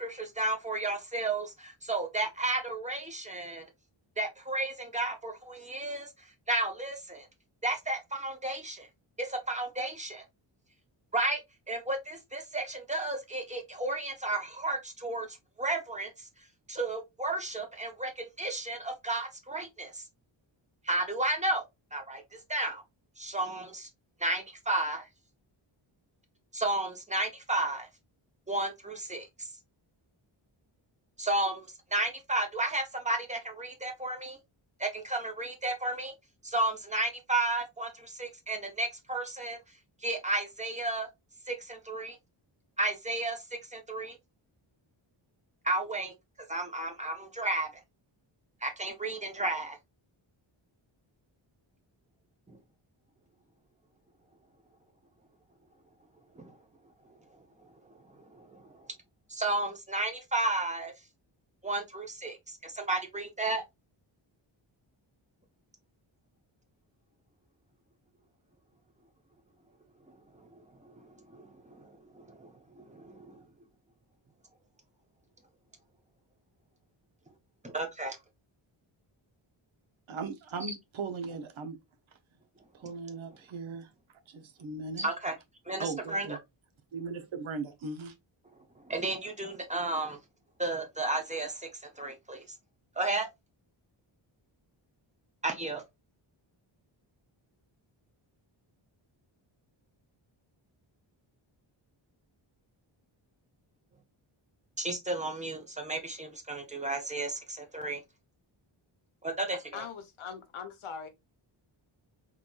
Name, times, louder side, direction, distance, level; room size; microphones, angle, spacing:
voice 1, 0.0-3.6 4.2-6.1 6.5-7.3 7.6-8.9 9.2-10.2 11.1-11.4 11.7-16.3 16.7-20.0 20.8-21.6 21.9-22.8 23.2-23.9 24.2-25.1 26.5-27.9 28.5-29.5 31.2-34.4 34.8-36.1 36.4-39.6 40.0-41.1 41.5-42.2 42.8-44.2 45.6-46.1 46.5-47.7 48.6-49.8 52.5-52.6 56.4-56.5 58.1-58.8 59.3-60.9 61.6-63.6 70.4-70.5 70.8-72.5 72.8-73.4 77.6-78.2 85.0-85.3 85.7-86.3 88.9-90.2 90.6-92.4 93.0-93.3 95.4-95.8 104.8-108.0 109.2-109.8, right 2 dB, 15° right, 0.8 m, -33 dB
voice 2, 80.1-81.8 82.7-83.9 84.3-85.1 85.8-86.4 86.9-88.1, right 4 dB, 70° right, 0.8 m, -38 dB
voice 3, 109.7-111.1, left 6 dB, 75° left, 0.9 m, -41 dB
3.9 x 3.0 x 2.3 m
wide cardioid pair, 145°, 49 cm